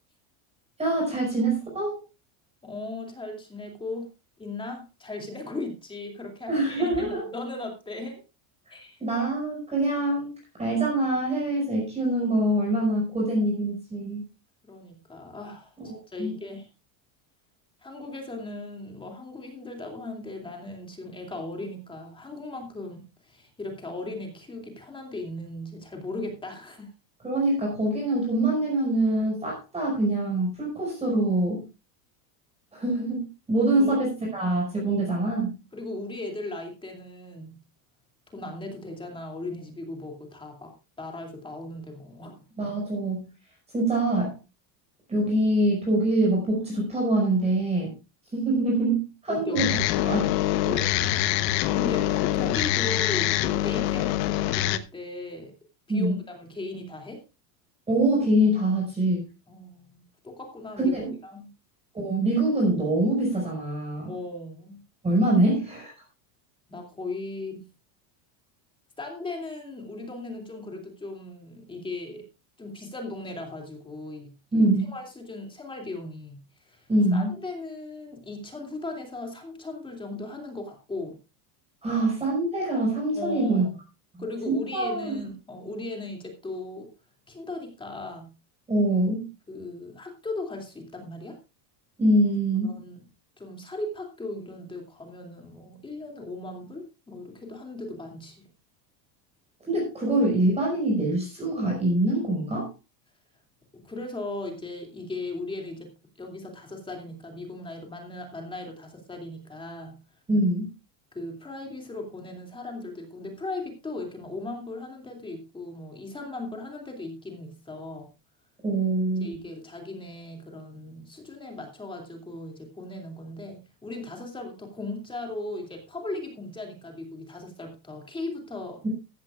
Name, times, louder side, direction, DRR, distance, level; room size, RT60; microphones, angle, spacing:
voice 1, 0.8-2.0 6.5-7.3 9.0-10.3 10.6-14.2 15.8-16.3 27.2-31.6 32.7-35.6 42.6-43.3 43.7-44.4 45.1-47.9 48.3-49.8 50.0-50.3 50.6-50.8 55.9-56.2 57.9-59.2 60.8-61.1 61.9-64.1 65.0-65.9 74.5-74.9 76.9-77.3 81.8-83.6 84.5-85.2 88.7-89.3 92.0-92.7 99.7-102.7 110.3-110.7 118.6-119.3, right 1 dB, 15° right, -2 dB, 5.4 m, -24 dB
voice 2, 2.6-4.1 4.4-8.2 8.7-9.0 14.6-16.7 17.8-26.9 33.8-33.9 35.7-37.6 38.3-42.4 49.3-49.9 51.7-55.5 55.9-57.2 59.5-60.9 61.2-61.5 64.1-64.8 66.7-67.6 69.0-72.2 72.6-81.2 83.1-83.7 84.2-86.9 87.3-88.3 89.5-91.4 92.6-93.0 93.4-98.5 103.8-105.9 106.2-110.0 111.1-118.1 119.1-128.8, left 2 dB, 10° left, 2 dB, 2.7 m, -37 dB
sound 1, 49.6-54.8, left 13 dB, 85° left, 1.2 m, -25 dB
14.0 x 14.0 x 2.5 m, 0.28 s
cardioid pair, 165°, 48 cm